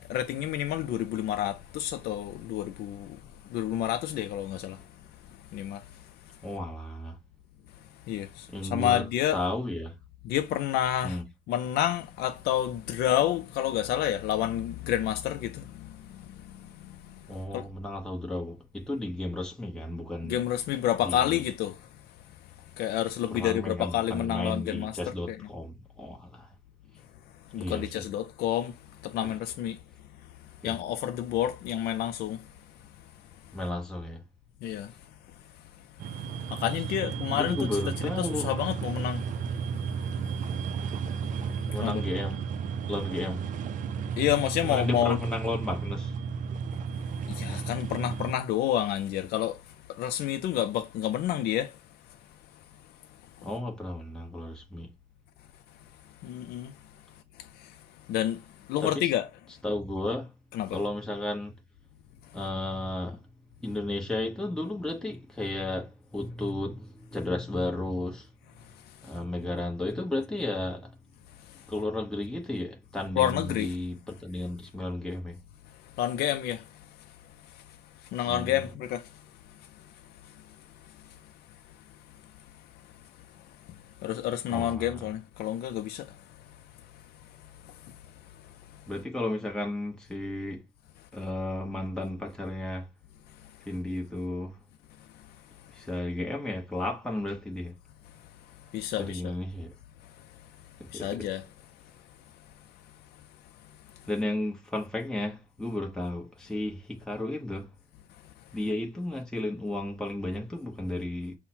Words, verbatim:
ratingnya minimal dua ribu lima ratus atau dua ribu lima ratus deh kalau nggak salah minimal. Oh alah. Iya, sama dia tahu ya. Dia pernah hmm. menang atau draw kalau nggak salah ya lawan Grandmaster gitu. Oh, Kalo, menang atau draw itu di game resmi kan, bukan game resmi berapa iya. kali gitu. Kayak harus lebih dari berapa main, kali menang lawan Grandmaster. Oh alah. Bukan iya. di chess dot com, turnamen resmi. Yang over the board, yang main langsung. Main langsung ya. Iya. Makanya dia kemarin tuh cerita-cerita susah banget mau menang. Menang G M, lawan G M. Iya, maksudnya mau mau menang lawan Magnus. Iya, kan pernah-pernah doang anjir. Kalau resmi itu nggak nggak menang dia. Oh, nggak pernah menang kalau resmi. Mm-hmm. Dan lu ngerti gak? Setahu gua, kenapa? Kalau misalkan uh, Indonesia itu dulu berarti kayak Utut, Cedras Barus, uh, Megaranto itu berarti ya keluar negeri gitu ya, tanding luar negeri di pertandingan sembilan game ya. Lawan G M ya. Menang lawan hmm. G M mereka. Harus harus menang lawan oh. G M soalnya. Kalau enggak enggak bisa. Berarti kalau misalkan si uh, mantan pacarnya Cindy itu bisa G M ya ke delapan berarti dia. Bisa dari bisa. Indonesia. Bisa aja. Dan yang fun fact-nya, gue baru tahu si Hikaru itu dia itu ngasilin uang paling banyak tuh bukan dari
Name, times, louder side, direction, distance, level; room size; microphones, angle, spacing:
voice 1, 0.1-4.8 5.5-5.9 6.3-6.4 8.0-9.4 10.2-11.2 11.5-17.6 20.2-21.9 22.8-25.4 27.5-29.8 30.6-32.5 34.6-34.9 36.5-37.7 38.2-39.3 41.8-42.0 44.2-45.2 47.3-51.8 53.4-53.5 56.2-56.7 57.4-57.8 58.1-59.3 60.5-60.8 68.9-69.1 71.5-71.7 73.2-73.8 75.9-76.8 77.4-77.6 78.0-79.2 79.8-79.9 80.2-80.4 80.8-81.2 83.7-86.2 87.6-88.0 98.7-99.3 100.9-101.4, left 11 dB, 70° left, 0.4 m, -30 dB
voice 2, 6.4-7.2 8.5-9.1 9.3-9.9 11.0-11.2 17.3-20.4 21.0-21.5 23.3-26.5 27.6-28.1 29.2-29.4 30.6-30.8 33.5-34.2 37.3-38.5 41.6-42.4 42.9-43.4 44.7-46.1 53.4-54.9 58.8-59.1 59.6-60.3 60.7-61.5 62.3-63.2 63.6-68.3 69.0-71.0 71.7-75.4 78.2-78.6 84.5-85.1 88.9-90.6 91.1-92.9 93.7-94.6 95.7-97.7 99.0-99.7 100.9-101.3 104.1-107.7 108.5-111.4, left 1 dB, 5° left, 0.9 m, -33 dB
sound 1, 36.0-48.3, right 6 dB, 50° right, 0.4 m, -33 dB
5.5 x 2.1 x 4.3 m
cardioid pair, 110°, 17 cm